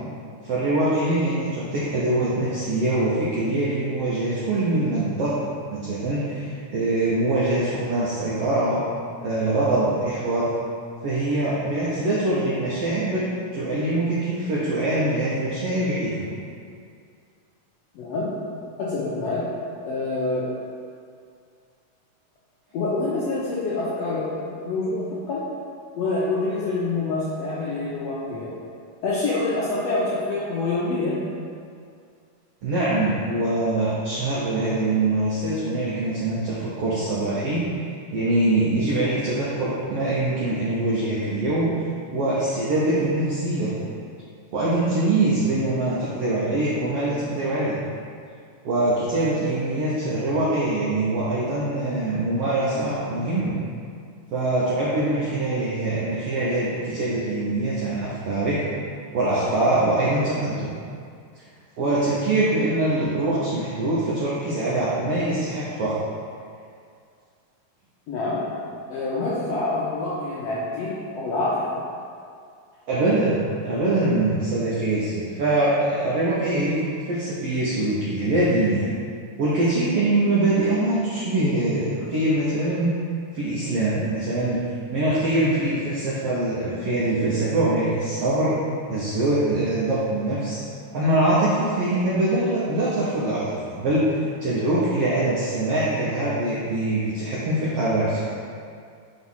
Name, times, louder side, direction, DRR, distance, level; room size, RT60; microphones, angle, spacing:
voice 1, 0.4-5.3 5.7-8.8 9.2-10.5 11.0-16.3 32.6-37.7 38.1-41.7 42.1-43.8 44.5-47.8 48.6-53.5 54.3-58.6 59.1-60.7 61.8-66.0 72.9-73.4 73.6-76.8 77.1-78.9 79.4-82.9 83.3-88.5 88.9-90.6 90.9-98.2, right 2 dB, 75° right, -8 dB, 1.3 m, -23 dB
voice 2, 17.9-18.3 18.8-19.5 19.8-20.5 22.7-25.4 25.9-28.5 29.0-31.2 68.1-68.4 68.7-71.8, left 2 dB, 80° left, -7 dB, 1.5 m, -26 dB
6.0 x 3.1 x 5.5 m, 2.3 s
omnidirectional pair, 3.8 m